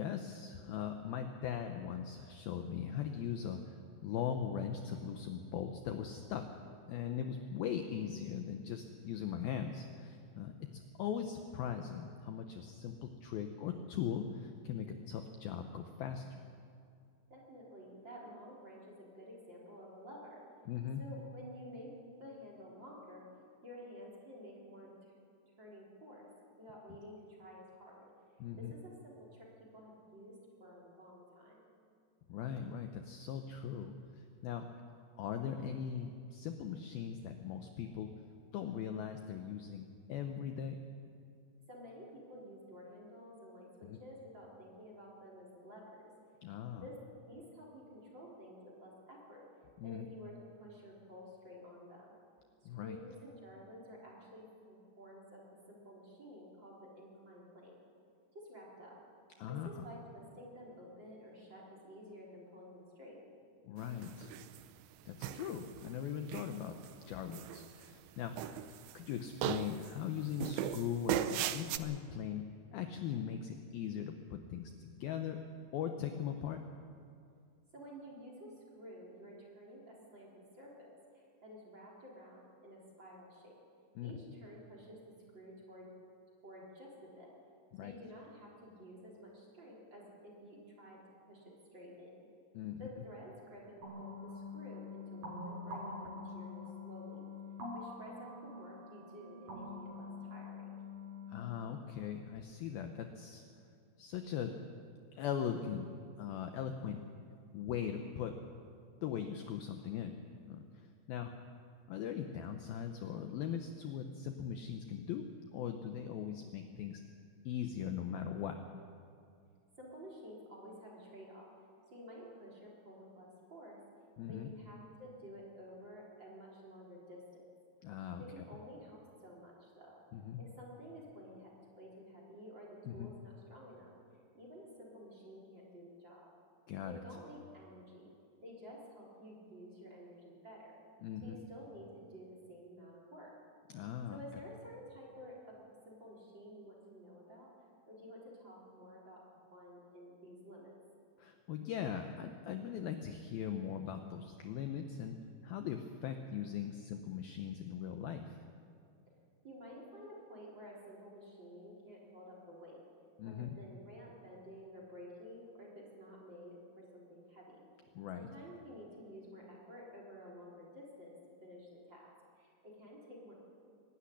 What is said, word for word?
Yes, uh, my dad once showed me how to use a long wrench to loosen bolts that were stuck, and it was way easier than just using my hands. Uh, it's always surprising how much a simple trick or tool can make a tough job go faster. Definitely, that long wrench is a good example of a lever. So Mm-hmm. when you make the handle longer, your hands can make more t- turning force without needing to try as hard. This is a Mm-hmm. simple trick people have used for a long time. Right, right. That's so true. Now, are there any simple machines that most people don't realize they're using every day? So many people use door handles and light Mhm. switches without thinking about them as levers. Ah. This these help you control things with less effort than if you were to push or pull straight on them. Right. Screws and jar lids are actually f- forms of the simple machine called the inclined plane, just wrapped up. This is why Ah, twisting them open or shut is easier than pulling them straight. right. That's true. I never even thought about jar lids. Now, could you explain how using a screw or an inclined plane actually makes it easier to put things together or take them apart? So when you use a screw, you are turning a slanted surface that is wrapped around in a spiral shape. Each Mm, turn pushes the screw toward forward just a bit, so you do right. not have to use as much strength as if you tried to push it straight in. The Hmm. threads grip and hold the screw into wood or another material slowly, which spreads out the work you do in making it less tiring. Ah, okay. I see that. That's such a elegant, uh, eloquent way to put the way you screw something in. Uh, Now, are there any downsides or limits to what simple machines can do, or do they always make things easier no matter what? Simple machines always have a trade off, so you might push or pull with less force, but you Hmm. have to do it over a much longer distance. Ah, They can okay. only help so much, though. If Hmm. something is way, he- way too heavy or the tool is Hmm. not strong enough, even a simple machine can't do the job. Got They it. don't make energy, they just help you use your energy better, so you Hmm. still need to do the same amount of work. So, Ah, is okay. there a certain type or of simple machine you want to know about, or do you want to talk more about one in these limits? Well, yeah, I'd, I'd really like to hear more about those limits and how they affect using simple machines in real life. You might find a point where a simple machine can't hold up the weight, like a Hmm. thin ramp bending or breaking, or if it's not made for something heavy. Right. Sometimes you need to use more effort over a longer distance to finish the task. It can take more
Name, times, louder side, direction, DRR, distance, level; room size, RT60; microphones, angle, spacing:
voice 1, 0.0-6.5 6.9-16.4 20.7-21.0 28.4-28.7 32.3-34.7 35.2-38.1 38.5-40.8 43.9-44.0 46.4-46.9 49.8-50.1 52.7-53.0 59.4-59.9 63.6-64.3 65.1-66.8 67.1-68.4 68.9-75.4 75.7-76.6 84.0-84.2 87.7-87.9 92.5-92.8 101.3-103.4 104.0-104.6 105.2-105.9 106.2-107.0 107.5-108.4 109.0-110.2 110.5-111.3 111.9-115.3 115.5-117.0 117.5-118.6 124.2-124.5 127.8-128.2 130.1-130.4 132.9-133.1 136.7-137.0 141.0-141.4 143.7-144.2 151.2-158.4 163.2-163.5 168.0-168.3, left 8 dB, 75° left, 6 dB, 2.3 m, -40 dB
voice 2, 17.3-20.4 21.0-21.9 22.2-23.3 23.6-25.1 25.6-26.3 26.6-28.1 28.6-30.3 30.6-31.7 41.7-46.1 46.8-46.9 47.3-49.5 49.8-50.3 50.6-52.2 52.8-55.4 55.7-57.8 58.3-59.0 59.5-63.3 77.7-83.5 84.0-85.0 85.3-85.9 86.4-87.3 87.8-91.0 91.3-92.3 92.8-97.3 97.7-100.7 119.8-121.5 121.9-123.8 124.3-127.4 128.2-130.0 130.4-131.5 131.8-133.9 134.3-136.2 136.8-138.1 138.4-140.2 140.4-140.7 141.2-143.3 144.1-145.6 145.9-147.5 147.9-149.2 149.5-150.7 159.4-162.8 163.3-167.6 168.1-171.1 171.4-173.3, equal, 25° right, -2 dB, 4.1 m, -52 dB
sound 1, 64.0-64.7 65.2-65.9 66.3-66.9 67.3-68.1 68.4-69.1 69.4-69.9 70.4-71.8, right 11 dB, 85° right, 2.1 m, -37 dB
sound 2, 93.8-101.4, left 3 dB, 45° right, 5.5 m, -46 dB
23.5 x 12.5 x 9.9 m, 2.3 s
omnidirectional pair, 5.1 m